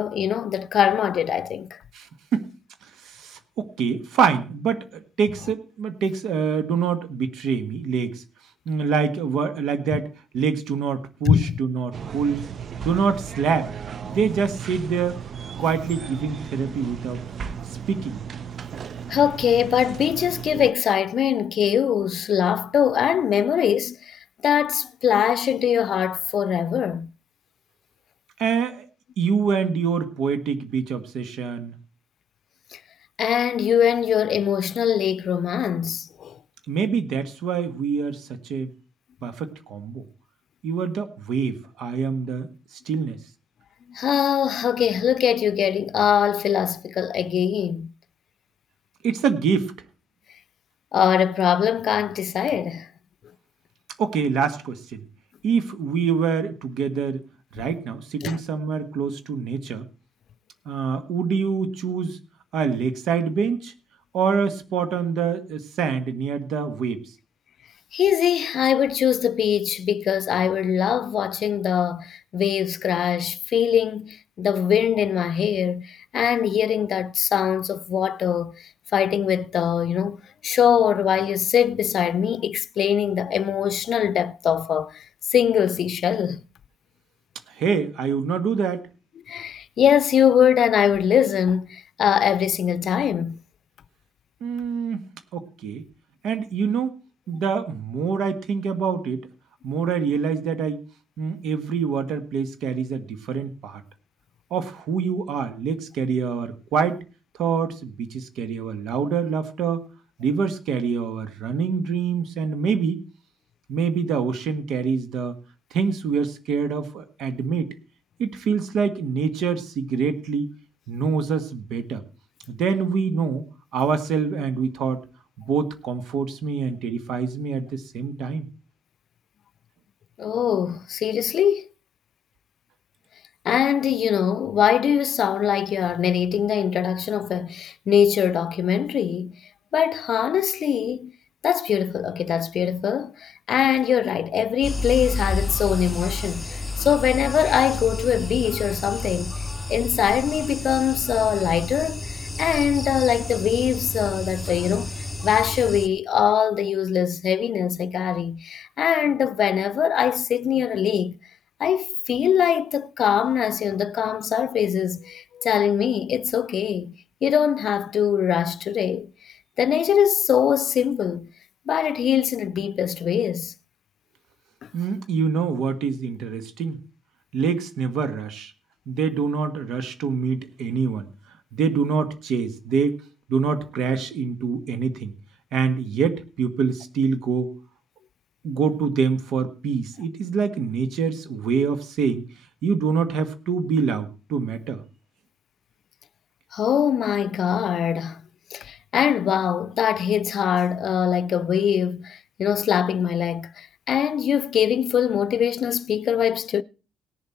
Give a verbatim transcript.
You know, that karma did, I think. Okay, fine, but takes takes uh, do not betray me. Legs, Mm, like wha- like that. Legs do not push, do not pull, do not slap. They just sit there quietly giving therapy without speaking. Okay, but beaches give excitement, chaos, laughter, and memories that splash into your heart forever. Uh, you and your poetic beach obsession. And you and your emotional lake romance. Maybe that's why we are such a perfect combo. You are the wave. I am the stillness. Oh, okay, look at you getting all philosophical again. It's a gift. Or a problem can't decide. Okay, last question. If we were together right now, sitting somewhere close to nature, uh, would you choose a lakeside bench or a spot on the sand near the waves? Easy, I would choose the beach because I would love watching the waves crash, feeling the wind in my hair, and hearing that sounds of water fighting with the, you know, shore while you sit beside me explaining the emotional depth of a single seashell. Hey, I would not do that. Yes, you would, and I would listen uh, every single time. Mm, okay. And you know, the more I think about it, more I realize that I mm, every water place carries a different part of who you are. Lakes carry our quiet thoughts, beaches carry our louder laughter, rivers carry our running dreams, and maybe, maybe the ocean carries the things we are scared of admit. It feels like nature secretly knows us better than we know ourselves, and we thought both comforts me and terrifies me at the same time. Oh, seriously? And you know, why do you sound like you are narrating the introduction of a nature documentary? But honestly, that's beautiful. Okay, that's beautiful. And you're right, every place has its own emotion. So whenever I go to a beach or something, inside me becomes uh, lighter and uh, like the waves uh, that, uh, you know, wash away all the useless heaviness I carry. And whenever I sit near a lake, I feel like the calmness, you know, the calm surface is telling me it's okay. You don't have to rush today. The nature is so simple, but it heals in the deepest ways. Mm, you know what is interesting? Lakes never rush. They do not rush to meet anyone. They do not chase. They do not crash into anything. And yet people still go go to them for peace. It is like nature's way of saying you do not have to be loud to matter. Oh my god. And wow, that hits hard uh, like a wave, you know, slapping my leg. And you've giving full motivational speaker vibes too.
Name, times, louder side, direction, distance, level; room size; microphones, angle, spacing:
voice 1, 0.0-1.8 11.3-11.5 19.1-27.1 32.7-32.8 33.2-36.3 43.9-47.9 50.9-52.9 58.2-58.4 67.9-80.2 80.4-85.0 85.3-86.4 89.3-93.4 130.2-131.7 133.4-139.3 139.7-141.1 141.4-161.2 161.6-166.9 167.2-171.3 171.7-173.5 196.5-198.2 198.5-206.6, left 9 dB, 65° left, 0.5 m, -22 dB
voice 2, 1.9-2.4 3.0-8.2 8.6-10.1 10.3-12.5 12.8-13.7 14.1-15.2 15.6-17.2 17.9-18.2 28.4-28.8 29.2-31.8 36.7-38.7 39.2-40.0 40.6-42.5 42.8-43.2 49.0-49.7 54.0-55.0 55.4-57.2 57.5-59.8 60.6-62.2 62.5-63.7 64.1-67.0 87.5-88.8 94.4-95.1 95.3-95.8 96.2-97.0 97.3-99.2 99.6-100.8 101.2-103.8 104.5-107.0 107.4-109.8 110.2-113.0 113.7-115.3 115.7-117.7 118.2-120.5 120.9-122.0 122.5-123.4 123.7-125.0 125.5-128.5 174.7-176.8 177.3-178.5 178.9-181.0 181.5-183.0 183.3-185.1 185.5-187.6 188.4-192.3 192.6-194.8, right 6 dB, 80° right, 1.5 m, -25 dB
sound 1, 11.9-20.7, right 7 dB, 55° right, 0.6 m, -35 dB
sound 2, 144.6-155.9, left 2 dB, 15° left, 0.8 m, -31 dB
18.0 x 7.2 x 4.4 m
cardioid pair, 90°, 0 cm